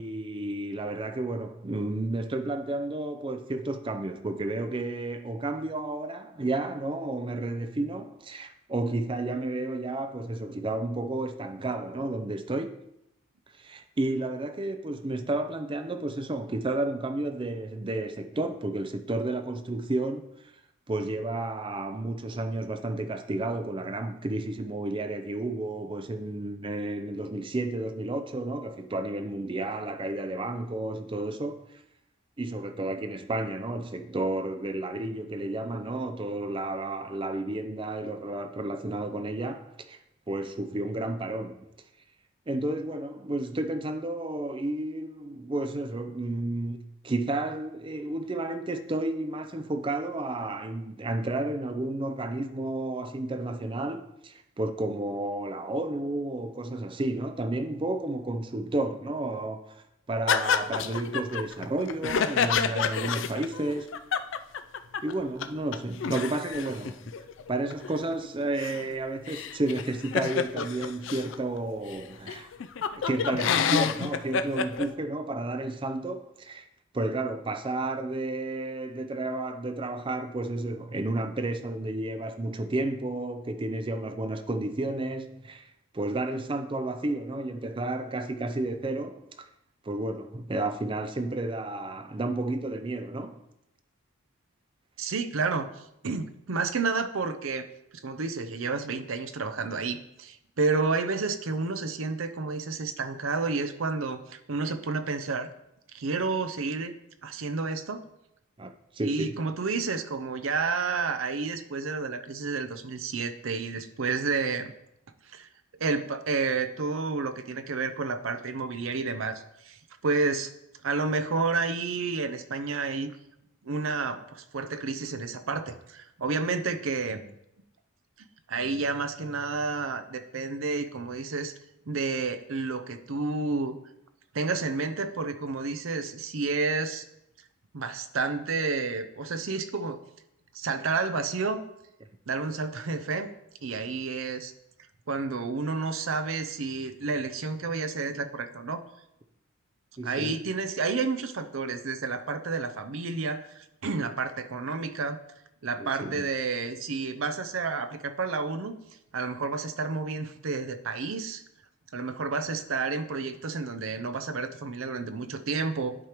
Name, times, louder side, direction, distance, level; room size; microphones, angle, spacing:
voice 1, 0.0-12.8 13.5-20.3 20.9-31.6 32.4-40.0 40.3-41.7 42.5-46.8 47.0-63.9 65.0-67.0 67.5-72.5 73.0-76.6 76.9-85.7 85.9-89.5 89.8-93.4 108.6-109.4 150.0-150.4 155.8-156.2, right 2 dB, 25° right, 0.4 m, -32 dB
sound 1, 60.3-65.1 65.4-65.5 65.7-71.4 71.9-72.0 72.3-74.9, left 6 dB, 60° left, 0.4 m, -29 dB
voice 2, 95.0-95.7 96.0-97.7 98.0-105.5 105.9-106.9 107.2-108.0 109.0-114.7 115.3-115.5 115.8-119.8 120.0-120.5 120.8-123.1 123.6-127.3 128.5-131.5 131.9-133.7 134.3-137.0 137.7-140.0 140.5-141.6 142.3-143.3 143.6-144.5 145.1-148.8 150.0-155.2 155.6-158.8 159.1-161.4 161.9-165.9, right 4 dB, 70° right, 0.6 m, -30 dB
11.0 x 5.0 x 3.0 m
head